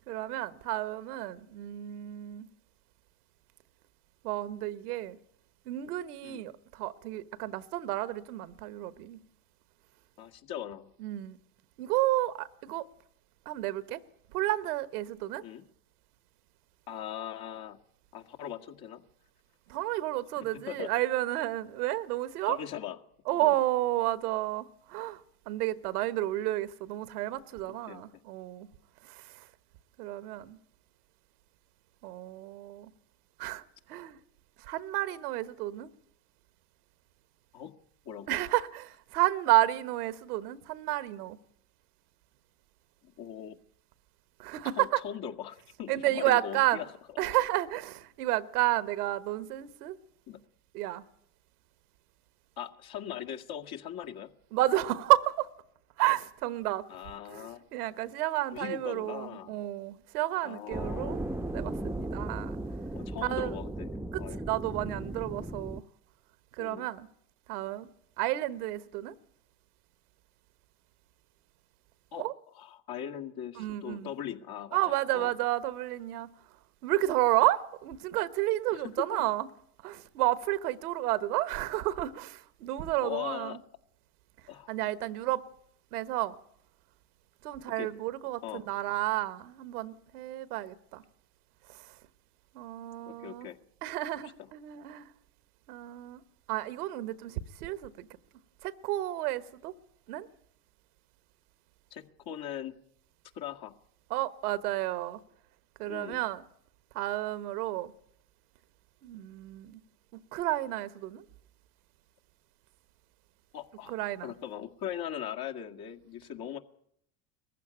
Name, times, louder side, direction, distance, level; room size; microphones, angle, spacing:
voice 1, 0.1-2.5 4.2-5.2 5.7-9.2 11.0-11.4 11.8-12.8 13.5-14.0 14.3-15.4 19.7-22.6 23.3-25.2 25.5-28.7 29.1-29.2 30.0-30.6 32.0-32.9 33.4-33.6 33.9-34.2 34.7-35.9 38.3-41.4 44.4-45.0 45.9-46.8 47.2-50.0 50.7-51.0 54.5-55.5 56.0-56.8 57.3-61.2 61.5-62.6 63.2-63.5 64.1-64.2 64.5-65.8 66.6-67.1 67.5-67.9 68.2-69.1 72.2-72.3 73.6-74.1 74.7-76.3 76.8-79.5 79.8-83.6 84.7-85.4 85.9-86.4 87.4-91.0 92.5-93.5 93.8-95.1 95.7-96.2 96.5-98.1 98.6-99.7 100.1-100.3 104.1-105.2 105.8-106.4 106.9-107.9 109.0-109.8 110.1-111.2 113.9-114.3, right 16 dB, 85° right, 1.3 m, -31 dB
voice 2, 10.2-10.9 15.4-15.6 16.9-17.8 18.1-19.0 20.4-20.9 22.4-23.0 23.3-23.6 27.9-28.0 37.5-37.7 38.1-38.4 43.0-43.6 44.8-47.2 50.3-50.4 52.6-54.3 56.9-57.6 58.5-59.6 60.4-61.2 62.9-64.5 66.6-66.9 72.1-72.3 72.5-75.4 78.7-79.1 83.0-83.6 84.5-84.7 87.6-87.9 88.4-88.7 93.1-93.6 94.2-94.5 101.9-102.7 103.4-103.7 105.9-106.2 113.5-114.0 114.2-116.6, left 10 dB, 55° left, 2.1 m, -40 dB
sound 1, 60.7-65.8, right 1 dB, 5° right, 0.8 m, -36 dB
20.5 x 15.0 x 9.9 m
hypercardioid pair, 80°, 44 cm